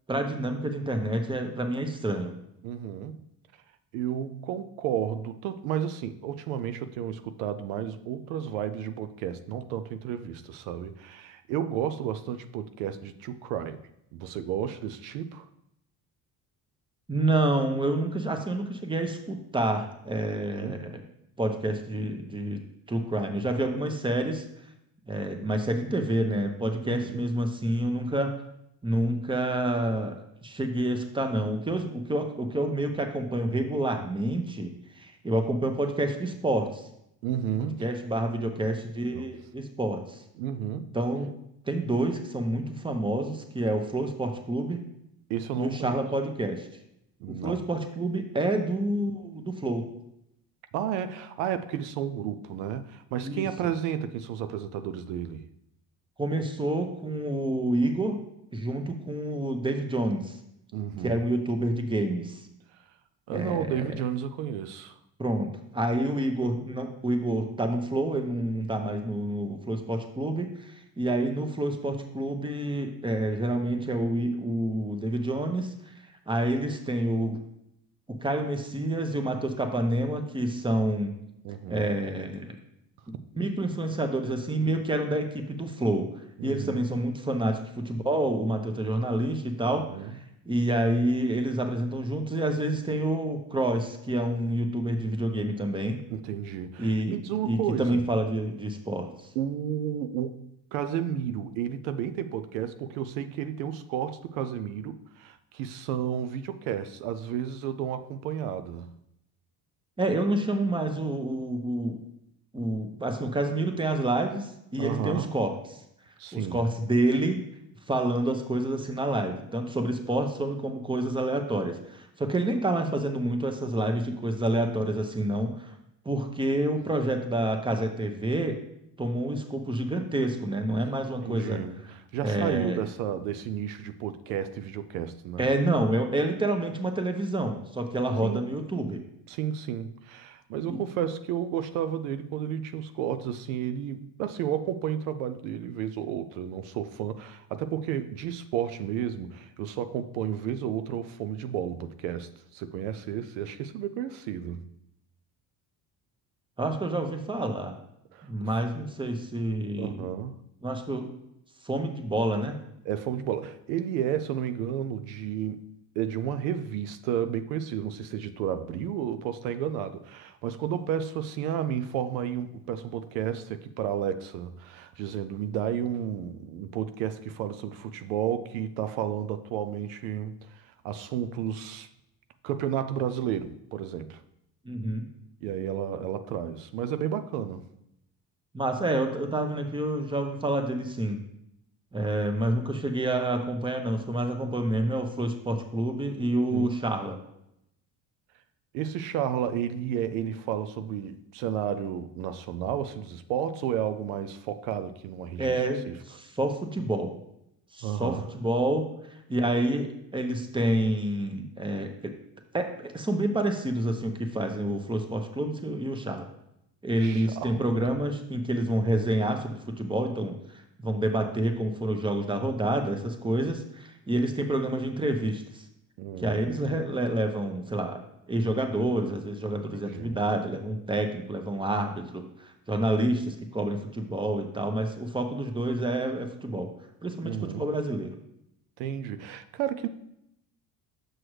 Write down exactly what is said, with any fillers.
Para a dinâmica de internet, é, para mim é estranho. Uhum. Eu concordo, tanto- mas assim, ultimamente eu tenho escutado mais outras vibes de podcast, não tanto entrevistas, sabe? Eu gosto bastante de podcast de true crime. Você gosta desse tipo? Não, eu nunca, assim, eu nunca cheguei a escutar é, podcast de, de true crime. Eu já vi algumas séries, é, mas série de T V, né? Podcast mesmo assim, eu nunca, nunca cheguei a escutar, não. O que eu, o que eu, o que eu meio que acompanho regularmente, eu acompanho podcast de esportes, Uhum. podcast barra videocast de, de esportes. Uhum. Então, tem dois que são muito famosos, que é o Flow Esporte Clube Esse eu e o não Charla conheço. Podcast. O Flow Não. Esporte Clube é do, do Flow. Ah, é. Ah, é porque eles são um grupo, né? Mas quem Isso. apresenta? Quem são os apresentadores dele? Começou com o Igor junto com o David Jones, que era um Uhum. youtuber de games. Ah, não, o David Jones eu conheço. Pronto. Aí o Igor, não, o Igor tá no Flow, ele não tá mais no, no Flow Esporte Clube. E aí no Flow Esporte Clube, é, geralmente é o, I- o David Jones. Aí eles têm o, o Caio Messias e o Matheus Capanema, que são Uhum. é, micro-influenciadores assim, meio que eram da equipe do Flow. E eles também são Uhum. muito fanáticos de futebol, o Matheus é jornalista e tal. Uhum. E aí eles apresentam juntos e às vezes tem o Cross, que é um youtuber de videogame também, Entendi. Me diz e, uma e que também coisa. fala de, de esportes. O, o Casemiro, ele também tem podcast, porque eu sei que ele tem os cortes do Casemiro, que são videocasts. Às vezes eu dou uma acompanhada. É, eu não chamo mais o, o, o, o- assim, o Casimiro tem as lives e ele tem os Aham, cortes. Os sim. cortes dele falando as coisas assim na live, tanto sobre esportes, sobre como coisas aleatórias. Só que ele nem tá mais fazendo muito essas lives de coisas aleatórias assim, não, porque o projeto da Casa T V tomou um escopo gigantesco, né? Não é mais uma coisa. Entendi. Já saiu dessa, desse nicho de podcast e videocast, né? É, não, é, é literalmente uma televisão, só que ela roda no Sim, YouTube. sim, sim. Mas eu confesso que eu gostava dele quando ele tinha os cortes, assim, ele, assim, eu acompanho o trabalho dele vez ou outra, eu não sou fã, até porque de esporte mesmo, eu só acompanho vez ou outra o Fome de Bola, o podcast. Você conhece esse? Acho que esse é bem conhecido. Acho que eu já ouvi falar, mas não sei se. Aham. Não acho que eu. Fome de bola, né? É Fome de Bola. Ele é, se eu não me engano, de, é de uma revista bem conhecida. Não sei se é editora Abril ou eu posso estar enganado. Mas quando eu peço assim, ah, me informa aí, um, eu peço um podcast aqui para a Alexa, dizendo, me dá aí um, um podcast que fala sobre futebol, que está falando atualmente assuntos Campeonato Brasileiro, por exemplo. Uhum. E aí ela, ela traz. Mas é bem bacana. Mas é, eu, eu tava vendo aqui, eu já ouvi falar dele sim. É, mas nunca cheguei a acompanhar, não. Os que eu mais acompanho mesmo é o Flow Esporte Clube e o Hum. Charla. Esse Charla, ele, é, ele fala sobre cenário nacional, assim, dos esportes, ou é algo mais focado aqui numa região É específica? só futebol. Só Aham. futebol. E aí eles têm. é, é- é- são bem parecidos assim o que fazem o Flow Esporte Clube e o Charla. Eles têm Charla. programas em que eles vão resenhar sobre futebol, então vão debater como foram os jogos da rodada, essas coisas. E eles têm programas de entrevistas, que aí eles Hum, le- le- levam, sei lá, ex-jogadores, às vezes jogadores de entendi. atividade, levam um técnico, levam um árbitro, jornalistas que cobrem futebol e tal, mas o foco dos dois é, é futebol, principalmente futebol Uhum, brasileiro. entendi. Cara, que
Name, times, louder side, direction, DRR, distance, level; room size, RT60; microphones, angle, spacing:
voice 1, 0.1-2.3 17.1-21.0 21.4-22.6 22.9-24.4 25.1-28.3 28.8-36.9 37.8-40.2 40.9-41.3 41.7-44.8 45.6-46.7 47.3-49.8 53.2-53.4 56.2-58.2 58.5-60.3 61.0-62.4 63.3-64.0 65.2-65.5 65.7-75.9 76.3-77.4 78.1-81.1 81.7-82.5 83.3-86.1 86.4-90.2 90.5-96.0 96.8-97.2 97.4-99.1 110.0-112.0 112.5-115.5 116.3-117.4 117.9-125.7 126.0-128.6 129.0-131.6 132.2-132.8 135.4-139.0 140.7-140.8 156.6-157.7 158.2-160.0 160.6-161.1 161.6-162.6 184.6-185.0 188.5-191.2 191.9-197.2 205.4-205.8 206.1-207.1 207.7-208.9 209.3-212.1 212.5-216.3 216.8-220.3 220.8-225.6 226.2-228.0 228.3-236.7 237.0-238.1, right 1 dB, 10° right, 6 dB, 0.9 m, -28 dB
voice 2, 2.6-3.2 3.9-13.8 14.1-15.5 20.5-20.9 26.8-27.2 37.2-37.9 39.1-39.2 40.4-40.9 45.3-46.0 47.2-47.6 50.7-55.4 60.7-61.2 63.3-64.9 81.4-81.9 86.4-86.8 89.8-90.2 96.1-98.0 99.4-108.9 114.8-115.3 116.2-116.6 131.2-135.5 138.2-138.4 139.3-154.7 158.1-158.3 159.8-160.4 162.9-165.6 166.0-181.9 182.4-184.2 185.4-187.7 196.5-196.7 198.7-205.6 205.9-206.0 207.8-208.2 217.0-217.7 226.0-226.8 229.7-230.2 237.2-237.7 238.8-239.9, right 10 dB, 85° right, 11 dB, 0.5 m, -32 dB
6.2 x 6.1 x 3.2 m, 0.79 s
supercardioid pair, 75°, 44 cm